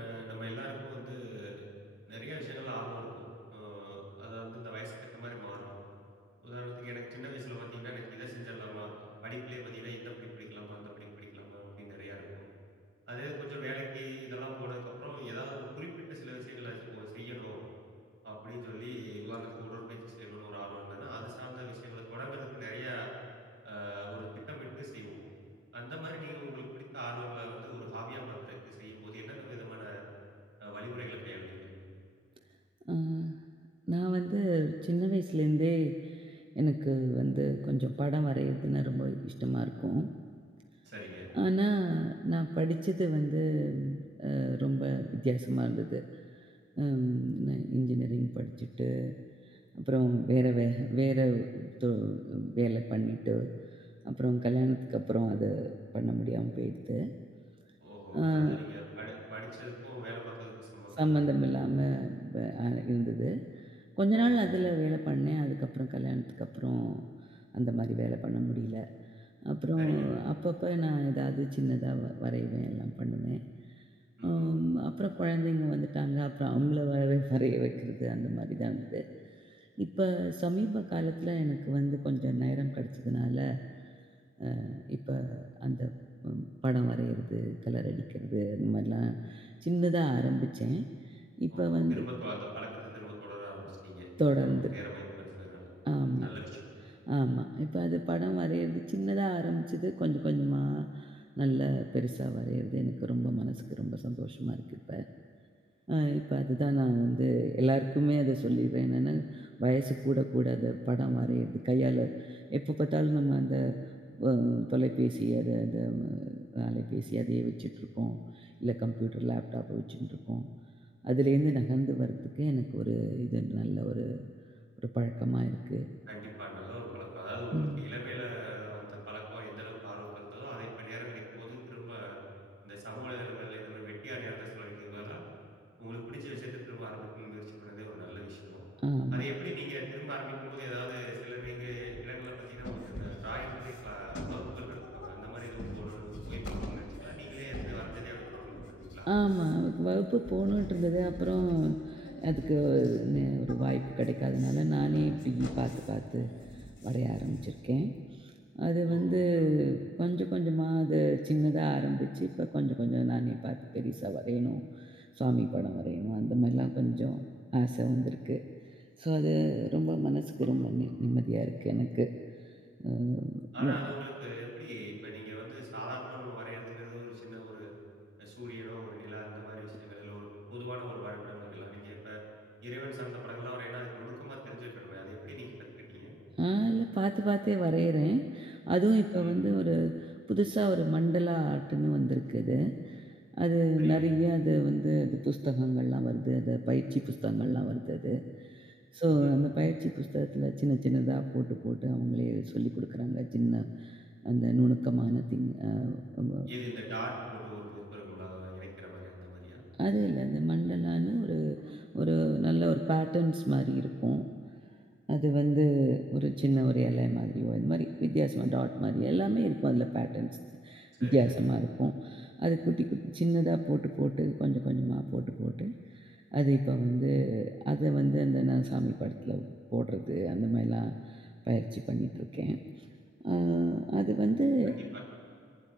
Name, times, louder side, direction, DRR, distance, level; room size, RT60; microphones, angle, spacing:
voice 1, 0.0-1.6 2.0-3.2 3.5-5.7 6.4-8.9 9.2-12.5 13.1-17.6 18.2-23.1 23.6-25.2 25.7-30.0 30.6-31.7 40.8-41.3 57.8-61.7 64.1-64.2 69.8-70.1 74.2-74.5 91.5-95.7 96.0-96.5 126.1-132.2 132.6-135.2 135.8-138.6 139.1-149.1 158.9-159.5 173.5-177.7 178.2-182.2 182.6-186.2 189.1-189.4 193.8-194.1 199.1-199.3 206.5-209.6 221.0-221.5 234.6-235.0, equal, 60° right, -3 dB, 7.2 m, -42 dB
voice 2, 32.9-33.4 33.9-40.1 41.3-46.0 46.8-49.2 49.7-53.5 53.8-57.1 58.1-58.6 61.0-63.4 64.0-67.1 67.5-68.9 69.4-73.4 74.2-79.0 79.5-83.6 84.4-85.9 86.2-90.8 91.4-92.0 94.2-94.7 95.9-96.3 97.1-104.6 104.9-105.1 105.9-113.8 114.2-117.7 118.0-120.5 121.0-124.2 124.8-125.9 127.5-127.8 138.8-139.3 149.1-156.3 156.8-157.9 158.2-158.3 158.6-167.2 167.5-168.4 169.0-172.1 172.8-173.8 186.4-198.2 198.5-206.5 209.8-214.2 215.1-220.3 220.6-229.4 229.7-232.6 233.2-234.8, right 1 dB, 30° right, 6 dB, 0.6 m, -30 dB
sound 1, 140.6-141.1 141.4-142.3 142.6-157.7, left 1 dB, 65° left, 4.1 m, -44 dB
25.5 x 11.5 x 9.9 m, 2.1 s
head